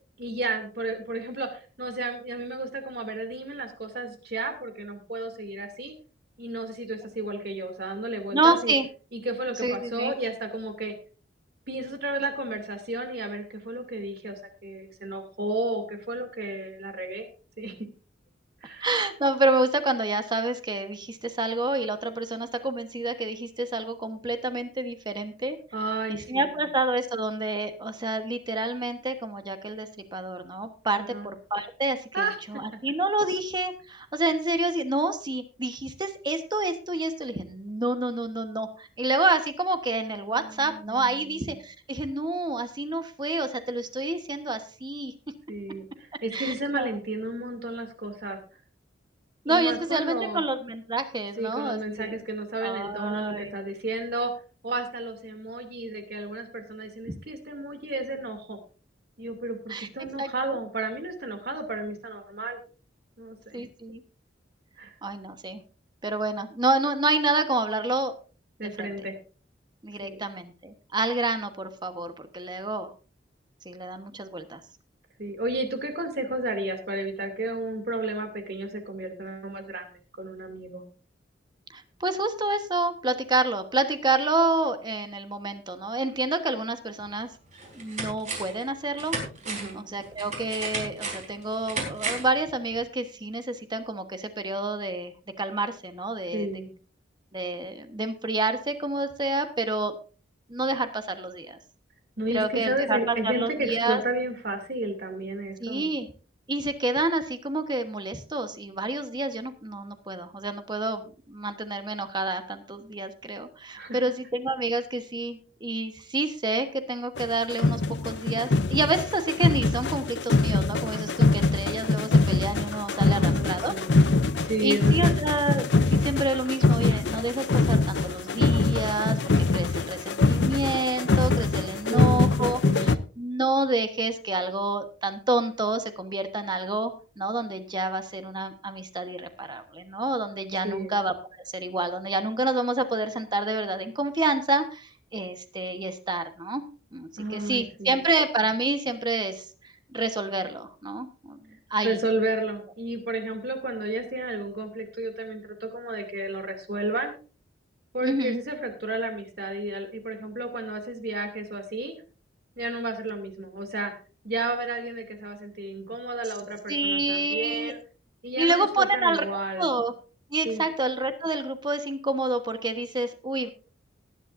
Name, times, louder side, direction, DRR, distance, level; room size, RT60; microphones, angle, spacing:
voice 1, 0.2-5.9 6.4-8.7 9.1-10.9 11.7-17.3 17.6-17.7 18.6-18.9 25.7-26.6 30.9-31.3 32.1-32.4 40.3-41.6 45.5-48.4 49.5-50.5 51.4-54.3 54.6-58.6 59.2-62.6 63.2-63.6 64.8-64.9 68.6-69.1 70.0-70.2 75.2-80.9 89.5-89.8 96.3-96.7 102.2-105.9 113.8-114.0 123.0-124.0 124.4-125.2 131.9-132.9 140.6-140.9 147.2-148.0 151.8-157.1 157.9-161.9 162.6-163.9 164.2-167.8 168.2-169.7 170.4-170.6, right 2 dB, 55° right, 6 dB, 2.7 m, -32 dB
voice 2, 8.3-8.8 9.6-10.1 18.8-25.6 26.1-45.1 46.3-46.9 49.4-52.1 52.6-53.5 59.7-60.6 63.5-64.0 65.0-65.6 66.0-68.1 68.6-68.9 69.8-72.9 73.6-74.6 81.7-87.3 87.7-89.2 89.7-95.1 95.4-96.5 97.3-99.9 100.5-101.6 102.3-104.0 105.6-106.1 106.5-123.7 124.6-141.1 141.5-146.6 146.9-149.5 149.9-151.4 151.7-152.0 158.0-158.4 166.7-167.7 168.4-169.9 170.3-173.5, right 2 dB, 25° right, 9 dB, 1.2 m, -28 dB
sound 1, 87.0-87.1 87.5-88.6 89.0-92.4 92.7-92.8, right 3 dB, 40° right, 4.3 m, -34 dB
sound 2, 117.2-117.3 117.5-133.0, left 3 dB, 65° left, 0.6 m, -23 dB
19.0 x 10.5 x 2.6 m, 0.36 s
head